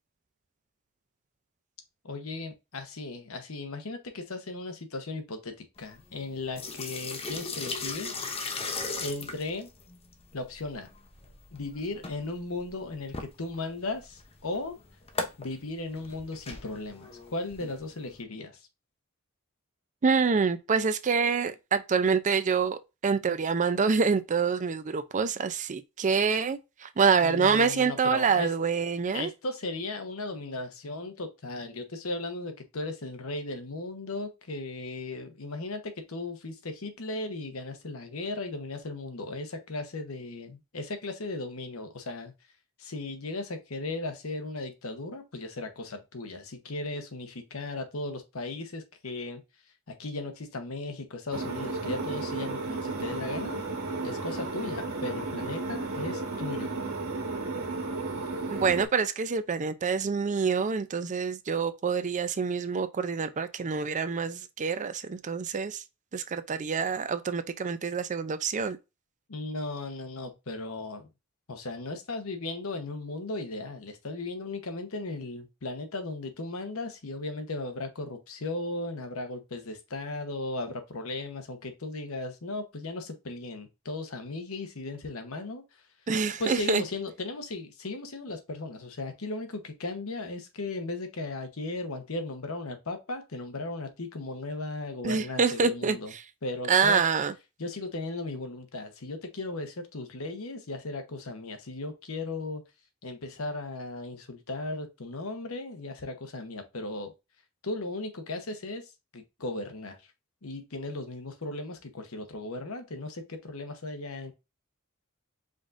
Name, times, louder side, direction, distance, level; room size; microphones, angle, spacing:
voice 1, 2.0-8.1 9.0-9.7 10.3-10.9 11.5-14.8 15.4-18.7 27.2-28.5 29.1-42.3 42.8-49.4 49.9-53.6 54.0-56.7 69.3-71.1 71.5-85.8 86.4-96.1 96.4-97.0 97.6-102.6 103.0-107.1 107.6-110.0 110.4-114.3, left 2 dB, 75° left, 1.0 m, -36 dB
sound 1, 5.8-18.2, left 3 dB, 30° left, 0.8 m, -38 dB
voice 2, 20.0-29.3 58.5-65.8 66.1-68.8 86.1-86.8 95.0-96.0 96.7-97.3, right 5 dB, 35° right, 0.4 m, -26 dB
sound 2, 51.3-58.9, right 3 dB, 90° right, 1.5 m, -33 dB
5.0 x 3.8 x 2.5 m
head